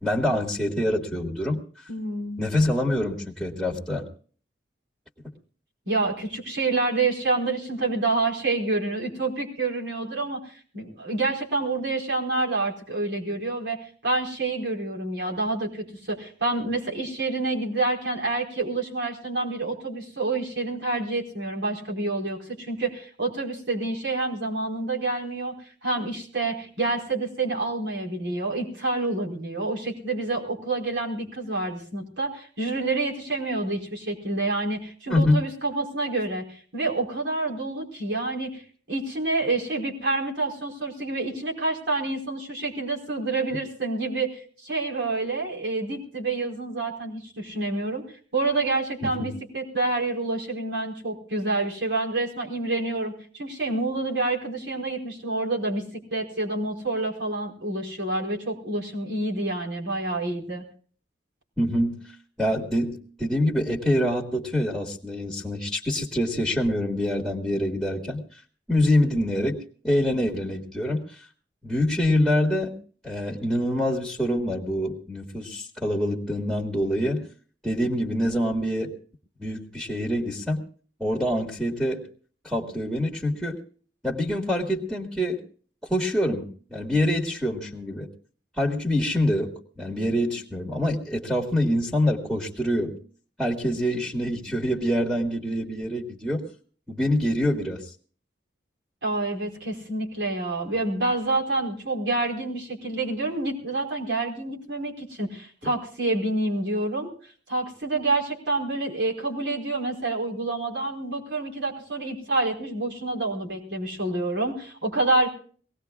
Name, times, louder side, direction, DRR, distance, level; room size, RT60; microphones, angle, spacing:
voice 1, 0.0-1.6 2.4-4.1 35.1-35.4 49.0-49.3 61.6-62.0 62.4-68.2 68.7-71.0 71.6-72.7 73.0-77.3 77.6-78.9 79.4-80.6 81.0-82.0 82.4-83.6 84.0-85.4 85.9-88.1 88.6-93.0 93.4-96.5 96.9-97.8, left 1 dB, ahead, -2 dB, 1.9 m, -25 dB
voice 2, 1.9-2.5 5.9-13.8 14.0-25.5 25.8-36.4 36.7-38.6 38.9-48.0 48.3-55.8 56.1-60.6 99.0-107.1 107.5-115.3, right 2 dB, 80° right, 0 dB, 4.8 m, -28 dB
23.0 x 18.5 x 2.4 m, 0.43 s
head